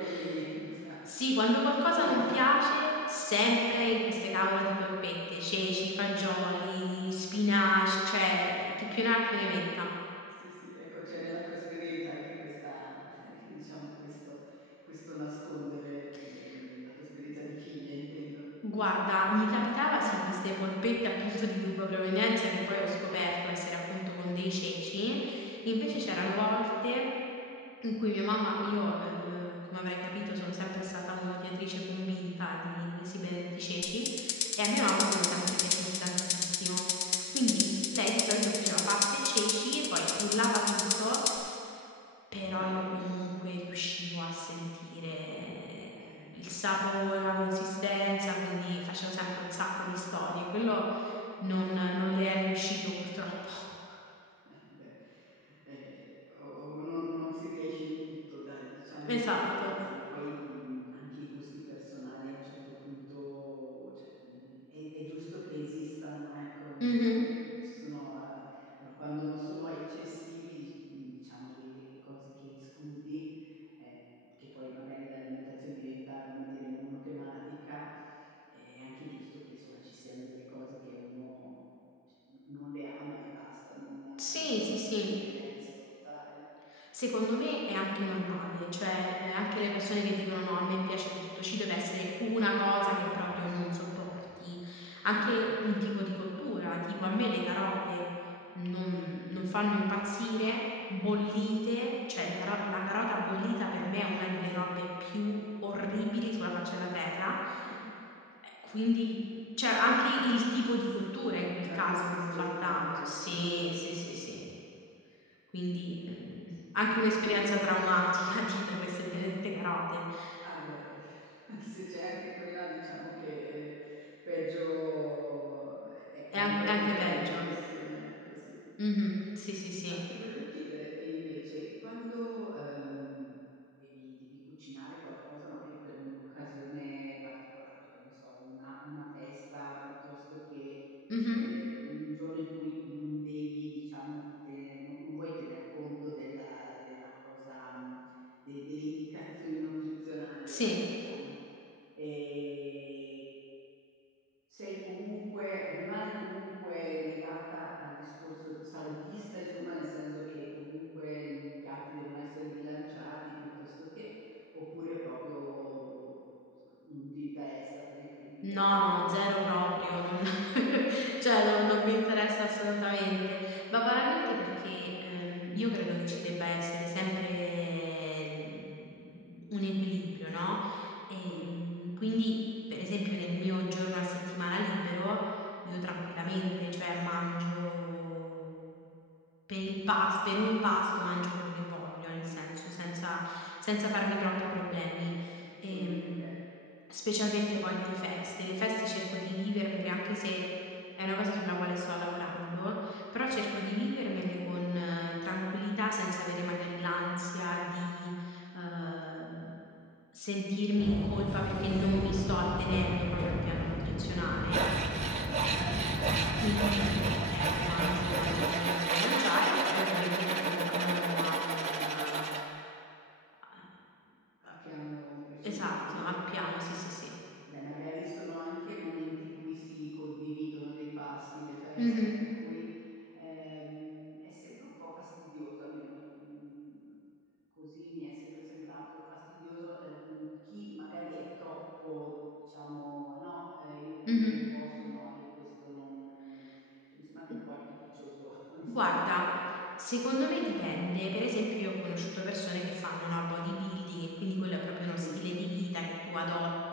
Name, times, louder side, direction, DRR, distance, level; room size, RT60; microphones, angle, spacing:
voice 1, 0.0-0.9 1.5-1.7 2.0-2.2 10.4-18.4 25.8-26.3 37.5-37.6 42.4-43.0 46.0-46.8 54.2-74.0 74.4-77.8 78.5-81.7 82.3-86.4 95.1-95.3 98.9-99.1 104.5-104.6 108.6-108.7 110.9-111.1 111.6-113.7 115.9-116.4 120.4-128.6 129.8-133.4 133.8-139.8 140.0-140.2 140.5-140.7 141.3-147.9 148.4-150.6 151.0-151.3 152.0-153.2 154.5-166.2 166.6-168.4 168.7-169.4 181.3-181.4 192.2-192.4 195.0-196.4 224.4-226.4 227.5-231.9 232.4-236.9 237.6-241.5 241.8-242.2 242.5-246.4 246.9-247.6 248.0-249.4 255.0-255.2, equal, 85° right, -11 dB, 2.8 m, -43 dB
voice 2, 1.1-9.9 16.4-16.6 18.6-27.1 27.8-41.6 42.3-45.9 46.3-54.0 59.0-59.7 66.8-67.2 84.2-85.1 86.7-98.1 98.5-100.6 100.9-107.7 108.4-112.3 112.6-114.4 115.5-120.4 126.3-127.4 128.8-130.0 141.1-141.5 150.5-150.8 168.4-182.4 182.7-188.8 189.5-196.2 196.9-200.4 201.0-209.5 210.1-214.6 215.4-215.8 216.1-222.2 223.5-223.6 224.4-224.5 225.4-227.1 231.8-232.2 244.1-244.4 246.4-246.5 248.7-249.2 249.8-256.6, left 1 dB, 65° left, -2 dB, 1.7 m, -32 dB
sound 1, 33.8-41.4, left 9 dB, 85° left, 0.7 m, -32 dB
sound 2, 210.8-218.4, left 1 dB, 30° left, 0.9 m, -35 dB
Tools, 214.5-222.4, right 4 dB, 30° right, 0.5 m, -32 dB
11.0 x 10.5 x 3.6 m, 2.6 s
head